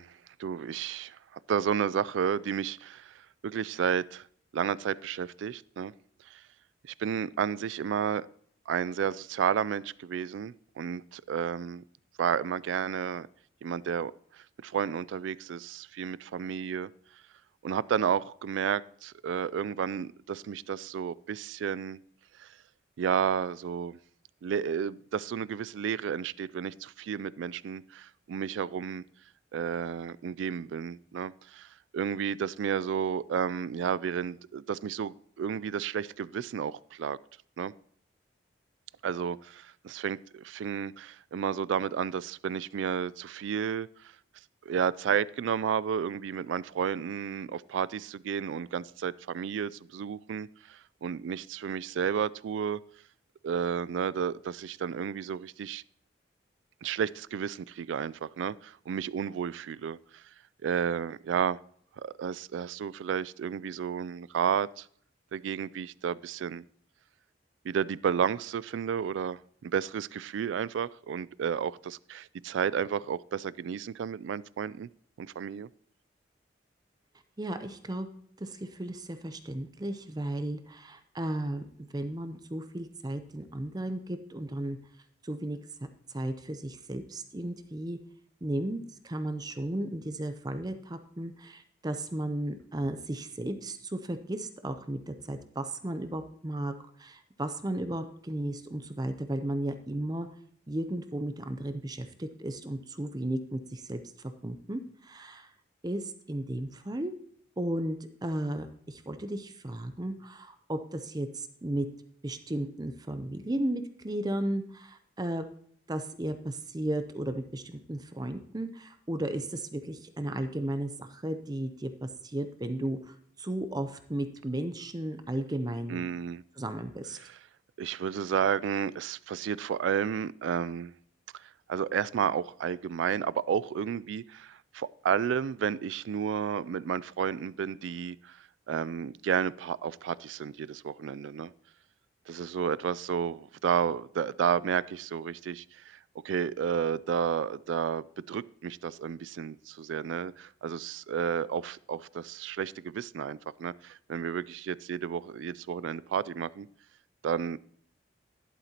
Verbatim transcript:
Du, ich habe da so 'ne Sache, die mich wirklich seit langer Zeit beschäftigt, ne? Ich bin an sich immer ein sehr sozialer Mensch gewesen und, ähm, war immer gerne jemand, der mit Freunden unterwegs ist, viel mit Familie und habe dann auch gemerkt, äh, irgendwann, dass mich das so bisschen, ja, so le äh, dass so 'ne gewisse Leere entsteht, wenn ich zu viel mit Menschen um mich herum, äh, umgeben bin, ne? Irgendwie, dass mir so, ähm, ja, während dass mich so irgendwie das schlechte Gewissen auch plagt, ne? Also, das fängt fing immer so damit an, dass wenn ich mir zu viel, ja, Zeit genommen habe, irgendwie mit meinen Freunden auf Partys zu gehen und ganze Zeit Familie zu besuchen und nichts für mich selber tue, äh, ne, da dass ich dann irgendwie so richtig 'n schlechtes Gewissen kriege einfach, ne, und mich unwohl fühle. Äh, ja, hast hast du vielleicht irgendwie so 'n Rat dagegen, wie ich da bisschen wieder die Balance finde oder 'n besseres Gefühl einfach und, äh, auch das die Zeit einfach auch besser genießen kann mit meinen Freunden und Familie? Ja, ich glaube, das Gefühl ist sehr verständlich, weil, äh, wenn man zu viel Zeit den anderen gibt und dann zu wenig Sa Zeit für sich selbst irgendwie nimmt, kann man schon in diese Falle tappen, dass man, äh, sich selbst so vergisst auch mit der Zeit, was man überhaupt mag, was man überhaupt genießt und so weiter, weil man ja immer irgendwo mit anderen beschäftigt ist und zu wenig mit sich selbst verbunden ist in dem Fall. Und, äh, ich wollte dich fragen, ob das jetzt mit bestimmten Familienmitgliedern, äh, dass eher passiert oder mit bestimmten Freunden oder ist das wirklich eine allgemeine Sache, die dir passiert, wenn du zu oft mit Menschen allgemein Hm. zusammen bist? Ich würde sagen, es passiert vor allem, ähm also, erst mal auch allgemein, aber auch irgendwie vor allem, wenn ich nur mit meinen Freunden bin, die, ähm, gerne Pa auf Partys sind jedes Wochenende, ne? Das ist so etwas so, da da da merke ich so richtig, okay, äh, da da bedrückt mich das ein bisschen zu sehr, ne? Also, es äh, auf auf das schlechte Gewissen einfach, ne? Wenn wir wirklich jetzt jede Woche jedes Wochenende Party machen, dann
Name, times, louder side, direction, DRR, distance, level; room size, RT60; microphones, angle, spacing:
voice 1, 0.0-4.3 4.5-5.9 6.3-6.4 6.8-8.3 8.7-11.8 12.2-13.3 13.6-16.9 17.6-22.0 22.4-22.5 23.0-24.0 24.4-29.0 29.5-37.2 37.6-37.7 39.0-44.1 44.7-52.8 53.4-55.8 56.8-60.2 60.6-61.6 62.0-64.9 65.3-66.6 67.6-74.9 75.2-75.7 125.9-126.4 127.2-127.4 127.8-130.9 131.3-141.5 142.3-146.0 146.2-156.7 157.2-157.6, right 7 dB, 85° right, 21 dB, 0.3 m, -32 dB
voice 2, 77.4-78.1 78.4-81.6 81.9-84.8 85.2-85.6 86.1-88.0 88.4-96.7 97.0-100.3 100.7-105.5 105.8-107.1 107.6-111.9 112.2-115.5 115.9-126.0 126.6-127.2, right 1 dB, 20° right, 9 dB, 0.6 m, -34 dB
11.5 x 11.0 x 2.9 m, 0.62 s
head